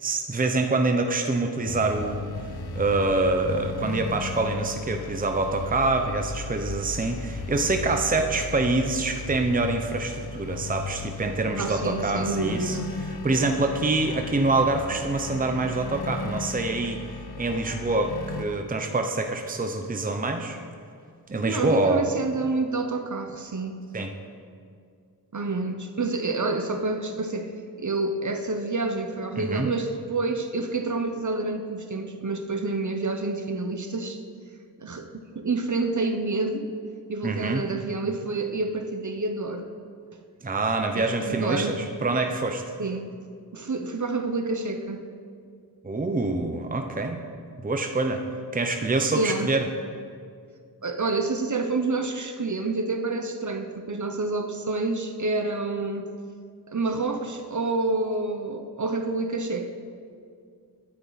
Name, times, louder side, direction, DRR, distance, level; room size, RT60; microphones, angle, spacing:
voice 1, 0.0-2.3 2.7-17.0 17.4-20.6 21.3-22.1 23.9-24.1 29.4-29.7 37.2-37.7 40.4-42.6 45.8-47.2 47.6-48.2 48.5-49.7, right 3 dB, 20° right, 5 dB, 0.8 m, -25 dB
sound 1, 1.6-18.5, left 3 dB, 70° left, 1.0 m, -36 dB
voice 2, 11.6-12.9 21.4-23.8 25.3-27.5 27.8-34.2 34.8-36.7 37.1-39.7 41.0-41.8 42.8-43.1 43.5-45.0 49.1-49.5 50.8-56.1 56.7-59.7, right 3 dB, 45° right, 6 dB, 0.9 m, -28 dB
20.0 x 9.5 x 4.1 m, 2.2 s
wide cardioid pair, 105°, 40 cm